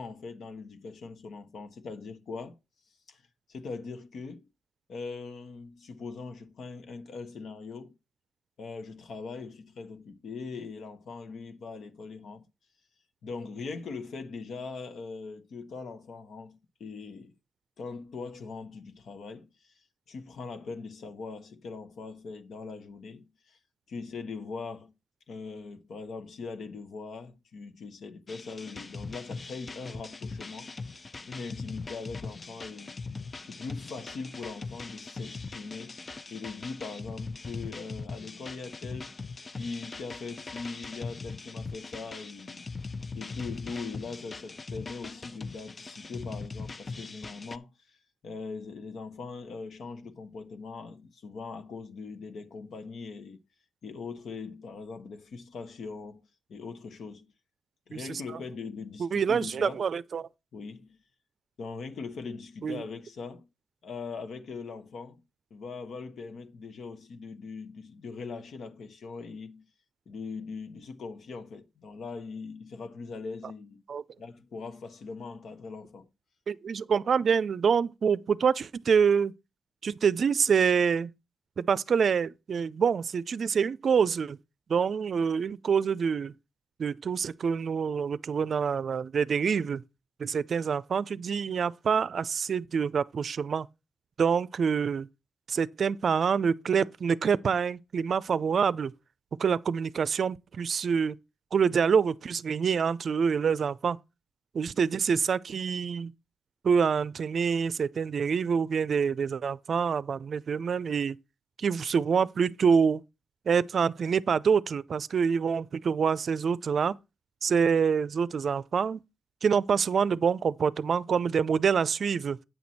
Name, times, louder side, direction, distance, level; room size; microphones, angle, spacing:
voice 1, 0.0-2.5 3.1-3.2 3.5-4.5 4.9-8.0 8.6-12.4 13.2-17.3 17.8-23.6 23.9-24.9 25.3-30.8 31.3-33.1 33.4-36.0 36.3-39.2 39.5-42.7 43.1-48.0 48.2-53.4 53.8-56.2 56.5-57.3 57.9-59.8 60.5-61.0 61.6-63.5 63.8-65.2 65.5-69.6 70.1-73.8 74.2-76.1, left 4 dB, 70° left, 1.3 m, -41 dB
sound 1, 28.3-47.6, left 4 dB, 35° left, 0.5 m, -41 dB
voice 2, 59.0-60.3 62.6-62.8 73.9-74.0 76.5-79.3 79.8-81.1 81.6-84.4 84.7-86.3 86.8-89.8 90.2-93.7 94.2-95.1 95.5-98.9 99.4-101.2 101.5-104.0 104.5-106.1 106.6-111.2 111.6-113.0 113.5-116.9 117.4-119.0 119.4-122.4, right 6 dB, 60° right, 0.5 m, -26 dB
9.1 x 6.1 x 4.1 m
cardioid pair, 90°, 0 cm